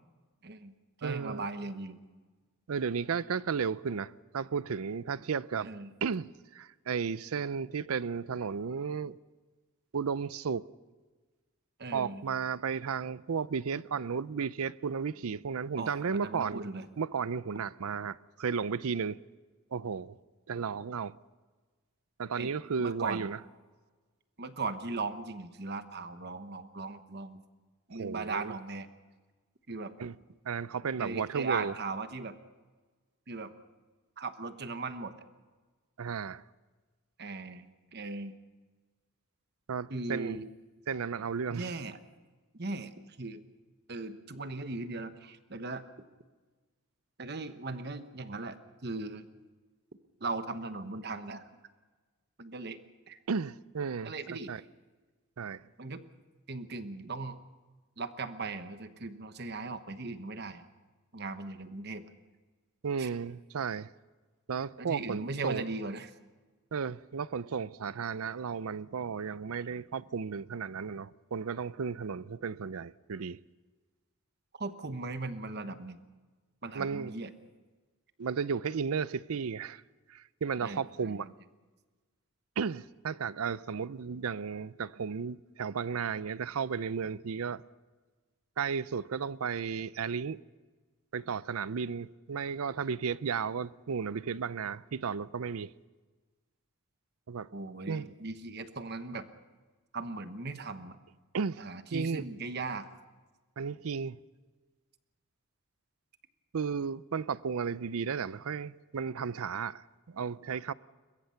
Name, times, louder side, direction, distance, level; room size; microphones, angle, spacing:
voice 1, 0.4-0.7 1.0-2.0 5.6-5.9 11.8-12.2 15.8-16.9 22.3-22.5 22.8-23.3 24.4-27.4 27.9-28.9 29.7-29.9 31.0-32.4 33.3-33.5 34.2-35.1 37.2-37.6 37.9-38.3 39.9-40.5 41.5-42.0 42.5-42.9 43.2-43.4 43.9-45.8 47.2-48.6 48.8-49.3 50.2-51.4 52.4-52.8 53.1-53.2 54.0-54.5 55.8-56.0 56.5-57.4 58.0-60.6 61.1-62.0 63.0-63.1 64.8-66.1 74.6-76.0 76.6-77.3 80.6-81.3 97.5-99.3 99.9-101.0 101.6-102.9, right 3 dB, 45° right, 1.1 m, -38 dB
voice 2, 1.0-1.5 2.7-5.7 6.0-9.2 9.9-10.7 11.9-16.7 17.0-19.2 19.7-20.2 20.5-21.2 22.2-23.4 28.0-28.6 30.0-30.1 30.4-31.7 36.0-36.4 39.7-40.4 40.9-41.8 53.3-54.1 54.5-54.6 55.4-55.6 62.8-63.9 64.5-65.7 66.7-73.4 76.7-77.1 78.2-79.8 80.1-81.3 82.6-87.6 88.6-90.4 91.1-95.7 97.3-97.5 97.9-98.1 101.3-101.6 101.9-102.2 103.6-104.2 106.5-110.7, right 6 dB, 75° right, 0.5 m, -34 dB
22.0 x 21.5 x 5.8 m
head